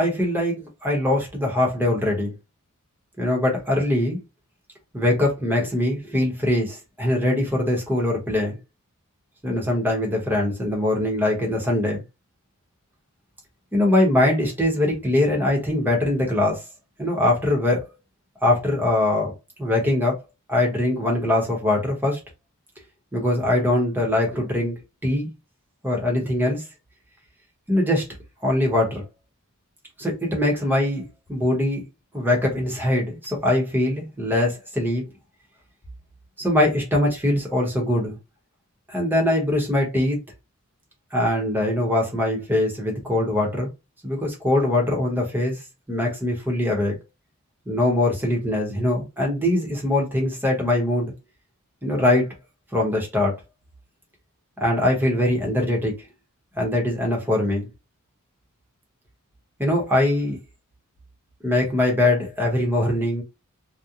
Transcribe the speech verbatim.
I feel like I lost the half day already, you know, but early wake up makes me feel fresh and ready for the school or play. So, you know, sometime with the friends in the morning, like in the Sunday. You know, my mind stays very clear and I think better in the class. You know, after wa- after uh, waking up, I drink one glass of water first because I don't uh, like to drink tea or anything else. You know, just only water. So it makes my body wake up inside. So I feel less sleep. So my stomach feels also good. And then I brush my teeth and uh, you know wash my face with cold water. So because cold water on the face makes me fully awake. No more sleepiness, you know. And these small things set my mood, you know, right from the start. And I feel very energetic, and that is enough for me. You know, I make my bed every morning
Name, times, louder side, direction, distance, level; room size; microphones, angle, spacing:
voice 1, 0.0-2.3 3.2-4.2 4.9-8.6 9.4-12.0 13.7-16.6 17.0-17.8 18.4-19.3 19.6-20.1 20.5-22.2 23.1-25.3 25.8-26.6 27.7-28.1 28.4-29.0 30.0-31.0 31.3-31.8 32.1-35.0 36.4-38.2 38.9-40.2 41.1-43.7 44.0-45.6 45.9-46.9 47.7-51.1 51.8-52.3 52.7-53.3 54.6-55.9 56.6-57.7 59.6-60.4 61.4-63.2, left 1 dB, 10° right, 0.9 m, -22 dB
2.8 x 2.1 x 2.4 m
head